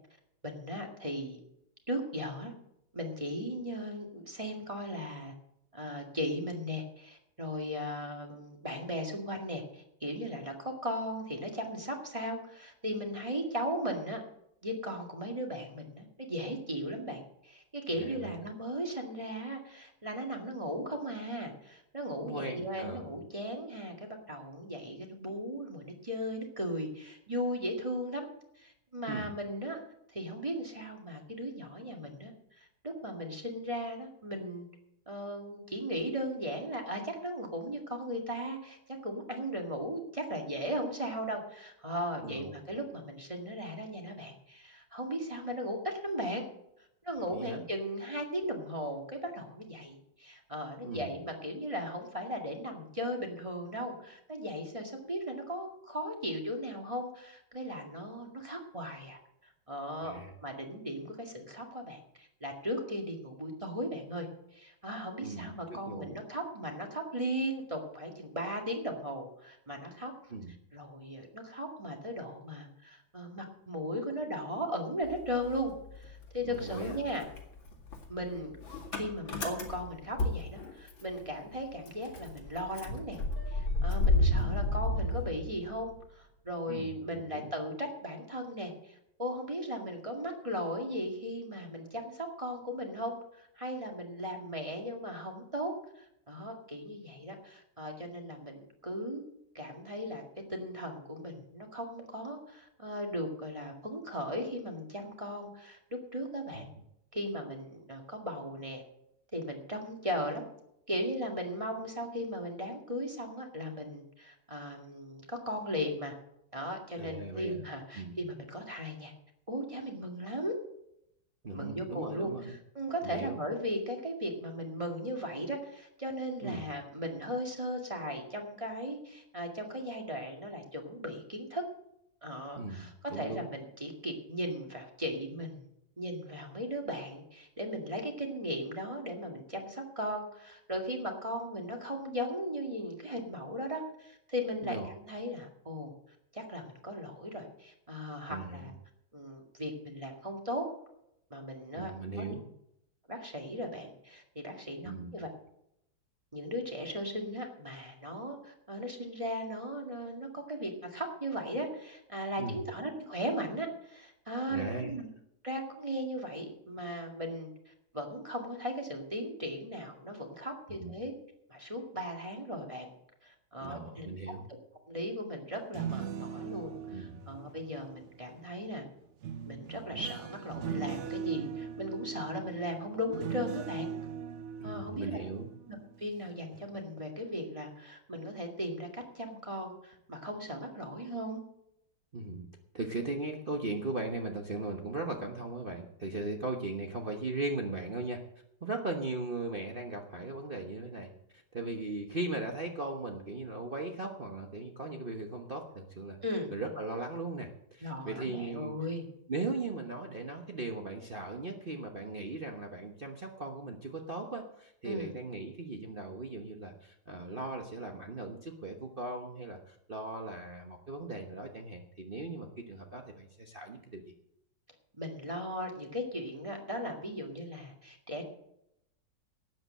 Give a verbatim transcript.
Mình á thì trước giờ á, mình chỉ nhơ xem coi là, ờ, chị mình nè, rồi, ờ, bạn bè xung quanh nè, kiểu như là, nó có con thì nó chăm sóc sao. Thì mình thấy cháu mình á, với con của mấy đứa bạn mình á, nó dễ chịu lắm bạn. Cái kiểu như À, vậy là hả? nó mới sanh ra á, là nó nằm nó ngủ không à, nó ngủ dậy, Ngoan, ơ, nó ờ. ngủ chán ha, cái bắt đầu nó dậy cái nó bú, rồi nó chơi, nó cười, vui dễ thương lắm. Mà Ừm. mình á, thì hông biết làm sao mà cái đứa nhỏ nhà mình á, lúc mà mình sinh ra đó, mình, ờ, chỉ nghĩ đơn giản là, à, chắc nó cũng như con người ta, chắc cũng ăn rồi ngủ, chắc là dễ hổng sao đâu. Ờ, vậy Ồ. mà cái lúc mà mình sinh nó ra đó nha đó bạn, hông biết sao mà nó ngủ ít lắm bạn, nó ngủ Vậy khoảng hả? chừng hai tiếng đồng hồ cái bắt đầu nó dậy. Ờ, nó Ừm. dậy mà, kiểu như là, hổng phải là để nằm chơi bình thường đâu, nó dậy rồi xong biết là nó có khó chịu chỗ nào hông, cái là nó nó khóc hoài à. Ờ, À. mà đỉnh điểm của cái sự khóc á bạn, là trước khi đi ngủ buổi tối bạn ơi. À, hổng biết Ừm, sao mà trước con mình ngủ. nó khóc mà nó khóc liên tục khoảng chừng ba tiếng đồng hồ mà nó khóc, Ừm. rồi, ờ, nó khóc mà tới độ mà, ờ, mặt mũi của nó đỏ ửng lên hết trơn luôn. Thì thực Ồ, vậy sự hả? nha, mình khi mà mình ôm con mình khóc như vậy đó, mình cảm thấy cảm giác là mình lo lắng nè, ờ, mình sợ là con mình có bị gì hông? Rồi Ừm, mình mình lại hiểu. tự trách bản thân nè, ô, hông biết là mình có mắc lỗi gì khi mà mình chăm sóc con của mình hông? Hay là mình làm mẹ nhưng mà hổng tốt? Đó, kiểu như vậy đó. Ờ, cho nên là mình cứ cảm thấy là cái tinh thần của mình nó không có, ơ, được, gọi là, phấn khởi khi mà mình chăm con. Lúc trước á bạn, khi mà mình, ờ, có bầu nè, thì mình trông chờ lắm, kiểu như là, mình mong sau khi mà mình đám cưới xong á là mình, ờm, có con liền mà. Đó, cho À, nên vậy khi hả? mà Ừm. khi mà mình có thai nha, ô, cha mình mừng lắm, mừng Ừm, vô đúng cùng rồi, luôn. đúng rồi. Ừm, có Mình thể là hiểu. bởi vì cái cái việc mà mình mừng như vậy đó, cho nên Ừm. là mình hơi sơ sài trong cái, à, trong cái giai đoạn đó là chuẩn bị kiến thức. Ờ, Ừm, có cũng thể là đúng. mình chỉ kịp nhìn vào chị mình, nhìn vào mấy đứa bạn để mình lấy cái kinh nghiệm đó để mà mình chăm sóc con. Rồi khi mà con mình nó không giống như như những cái hình mẫu đó đó, thì mình lại Rồi. cảm thấy là, ồ, chắc là mình có lỗi rồi, ờ, hoặc là, À. ừm, việc mình làm không tốt. Mà mình á Ừm, mình có đi hiểu. bác sĩ rồi bạn, thì bác sĩ nói Ừm. như vậy. Những đứa trẻ sơ sinh á, mà nó, ơ, nó sinh ra nó nó nó có cái việc mà khóc như vậy á, à, là chứng Ừm. tỏ nó đang khỏe mạnh á. À, À. nhưng mà ra có nghe như vậy mà mình vẫn không có thấy cái sự tiến triển nào, nó vẫn khóc như Ừm. thế mà suốt ba tháng rồi bạn. Ờ, cho Ờ, nên mình áp hiểu. lực tâm lý của mình rất là mệt mỏi luôn. Ừm. Ờ, bây giờ mình cảm thấy là mình rất là sợ mắc lỗi, mình làm cái gì mình cũng sợ là mình làm hông đúng hết trơn á bạn. Ờ, hông biết Mình là hiểu. lời khuyên nào dành cho mình về cái việc là mình có thể tìm ra cách chăm con mà không sợ mắc lỗi hông? Ừm, thực sự thì nghe câu chuyện của bạn này mình thật sự là mình cũng rất là cảm thông với bạn. Thực sự thì câu chuyện này không phải chỉ riêng mình bạn đâu nha, có rất là nhiều người mẹ đang gặp phải cái vấn đề như thế này. Tại vì vì khi mà đã thấy con mình, kiểu như là, nó quấy khóc hoặc là, kiểu như, có những cái biểu hiện không tốt thì thực sự là Ừm. mình rất là lo lắng, đúng hông nè? Lo Vậy lắm thì bạn ơi! nếu như mà nói để nói cái điều mà bạn sợ nhất khi mà bạn nghĩ rằng là bạn chăm sóc con của mình chưa có tốt á, thì bạn Ừm. đang nghĩ cái gì trong đầu? Ví dụ như là, ờ, lo là sẽ làm ảnh hưởng sức khỏe của con hay là lo là một cái vấn đề nào đó chẳng hạn, thì nếu như mà cái trường hợp đó thì bạn sẽ sợ nhất cái điều gì? Mình lo những cái chuyện á, đó là ví dụ như là trẻ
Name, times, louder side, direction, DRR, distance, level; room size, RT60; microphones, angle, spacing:
voice 1, 0.4-1.4 1.9-2.5 2.9-5.3 5.7-14.2 14.6-28.3 28.6-29.8 30.1-34.7 35.1-46.5 47.0-70.1 70.7-77.3 78.1-78.6 78.9-83.2 83.5-99.2 99.5-100.2 100.5-106.7 107.1-108.8 109.3-110.5 110.9-116.1 116.5-119.1 119.5-120.6 121.5-131.6 132.2-135.7 136.0-145.9 146.3-148.7 149.1-150.6 151.3-151.9 152.2-152.3 153.1-155.3 156.3-165.1 165.4-171.1 171.5-172.9 173.2-174.1 174.9-178.8 179.4-183.9 184.6-185.2 185.7-191.4 206.2-206.5 207.8-209.1 214.8-215.1 225.0-228.2, equal, 15° right, 2 dB, 2.0 m, -37 dB
voice 2, 18.0-18.4 22.2-23.1 29.1-29.3 42.2-42.5 47.3-47.6 50.8-51.1 60.0-60.3 65.2-66.2 70.3-70.5 76.4-77.0 86.7-87.5 106.5-106.6 117.0-117.6 118.0-118.2 121.4-122.5 123.0-123.4 126.4-126.6 132.6-133.5 144.6-144.9 148.3-148.7 151.8-152.4 154.8-155.1 162.4-162.6 164.5-164.9 170.8-171.0 173.6-174.5 176.9-177.3 184.6-185.5 192.1-192.5 192.7-198.2 198.6-206.2 206.5-208.7 209.3-224.0, right 3 dB, 35° right, 2 dB, 1.1 m, -38 dB
Motor vehicle (road) / Engine starting, 75.0-76.3 76.5-81.2 81.5-81.6 81.9-86.0, left 2 dB, 80° left, 3.0 m, -31 dB
sound 1, 175.5-178.4 179.2-186.1 186.5-186.8, right 7 dB, 75° right, 0.6 m, -40 dB
12.5 x 8.8 x 7.6 m, 0.77 s
omnidirectional pair, 2.1 m